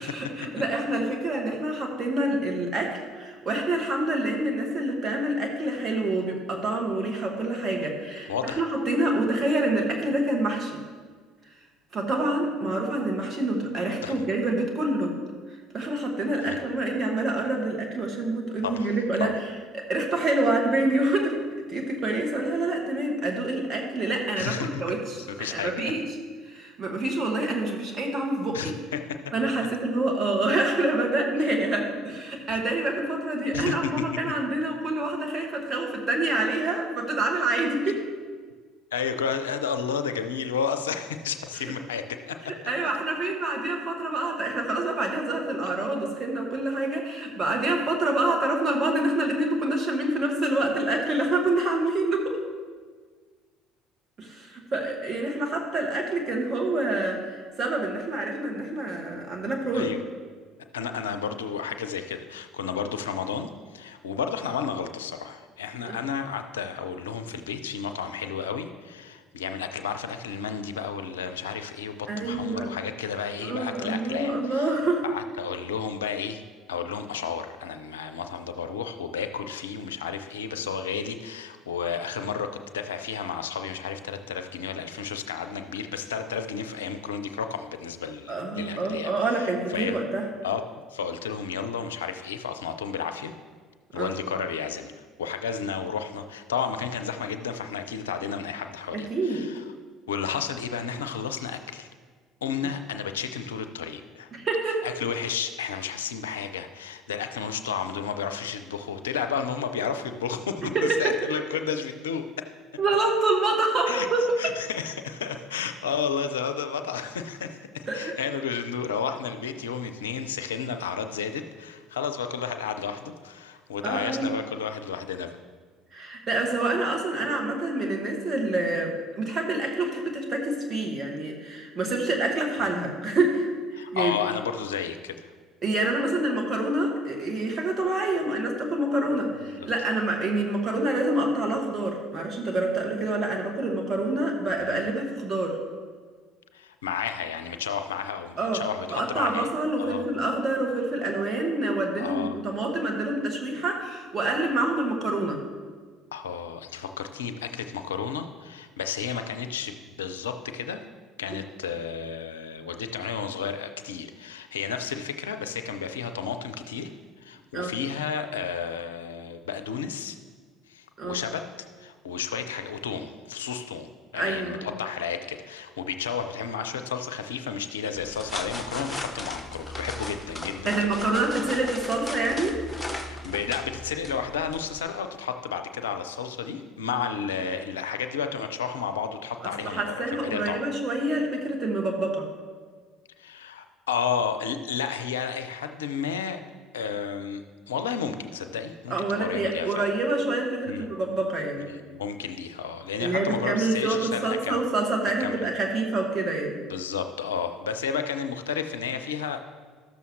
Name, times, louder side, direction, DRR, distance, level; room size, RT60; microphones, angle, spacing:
voice 1, 0.0-10.8 11.9-15.1 15.7-19.3 19.7-21.4 21.7-26.0 26.5-28.7 29.3-38.0 42.7-52.4 54.2-59.9 65.8-66.0 72.1-72.7 73.4-75.0 88.3-90.2 93.9-94.1 98.9-99.4 104.3-104.8 110.9-111.0 112.8-114.3 117.9-118.2 123.8-124.3 125.9-134.1 135.6-145.6 148.4-148.6 148.9-155.4 161.3-161.4 167.5-167.7 171.0-171.2 174.1-174.7 180.6-182.6 189.4-192.3 198.9-201.7 203.0-206.6, right 2 dB, 40° right, 1 dB, 1.8 m, -27 dB
voice 2, 8.3-8.6 14.0-14.3 16.4-16.6 18.6-19.3 24.4-24.8 25.2-25.9 28.5-29.2 33.5-33.9 38.9-42.5 59.7-60.0 60.7-76.4 76.7-90.0 90.4-90.6 90.9-93.3 93.9-99.6 100.1-101.9 102.4-104.3 104.8-112.3 113.9-114.1 114.4-125.4 133.7-135.3 139.6-139.7 144.7-144.8 146.5-149.5 149.8-150.2 152.0-152.4 156.1-160.8 161.2-166.9 167.2-170.2 170.7-180.9 183.1-190.6 193.2-196.4 196.7-197.4 197.7-199.9 200.7-201.0 201.7-204.6 205.2-205.5 206.7-209.4, left 7 dB, 80° left, 9 dB, 0.4 m, -32 dB
sound 1, 177.9-184.8, left 1 dB, 10° left, 0.9 m, -37 dB
13.0 x 6.8 x 3.2 m, 1.6 s
hypercardioid pair, 60°, 0 cm